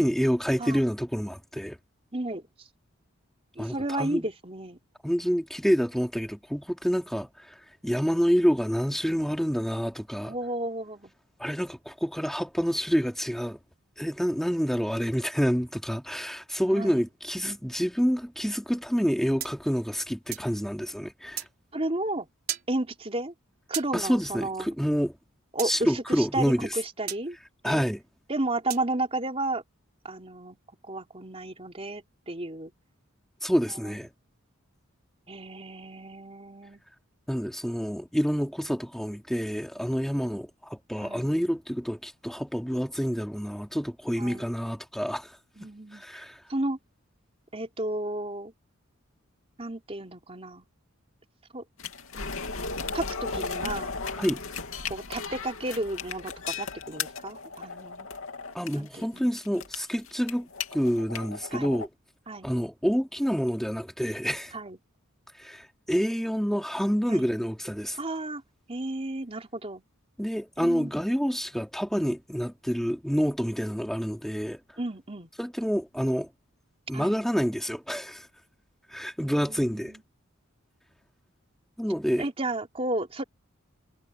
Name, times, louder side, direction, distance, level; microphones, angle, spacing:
voice 1, 0.0-1.8 3.6-4.3 5.0-7.5 7.8-10.3 11.4-13.6 14.0-21.4 23.9-25.1 25.6-26.7 27.6-28.0 33.4-34.1 37.3-45.3 45.9-46.4 54.2-54.4 58.5-61.9 62.4-64.5 65.4-68.0 70.2-74.6 75.4-76.3 76.9-78.3 78.9-79.9 81.8-82.3, equal, ahead, 3.3 m, -28 dB
voice 2, 2.1-2.4 3.6-4.8 10.2-11.1 16.7-17.0 21.7-22.3 22.7-23.3 23.7-24.8 25.5-27.4 27.6-27.8 28.3-29.6 30.0-30.6 30.8-32.7 33.9-34.0 35.3-36.8 41.0-41.3 44.2-44.5 45.6-46.0 46.5-46.8 47.5-48.5 49.6-50.7 51.5-51.6 52.9-53.9 54.9-58.1 58.8-59.3 61.5-61.7 62.3-62.5 64.5-64.8 67.1-67.3 68.0-68.4 68.7-69.8 70.6-70.9 74.8-75.3 76.9-77.2 79.2-80.0 82.2-83.2, right 2 dB, 30° right, 3.6 m, -33 dB
sound 1, 19.4-20.5 21.4-21.5 22.5-22.7 23.7-23.9 25.6-25.7 27.1-27.2 28.7-28.9, right 11 dB, 45° right, 5.2 m, -35 dB
sound 2, 51.8-61.9, left 5 dB, 80° left, 2.9 m, -36 dB
head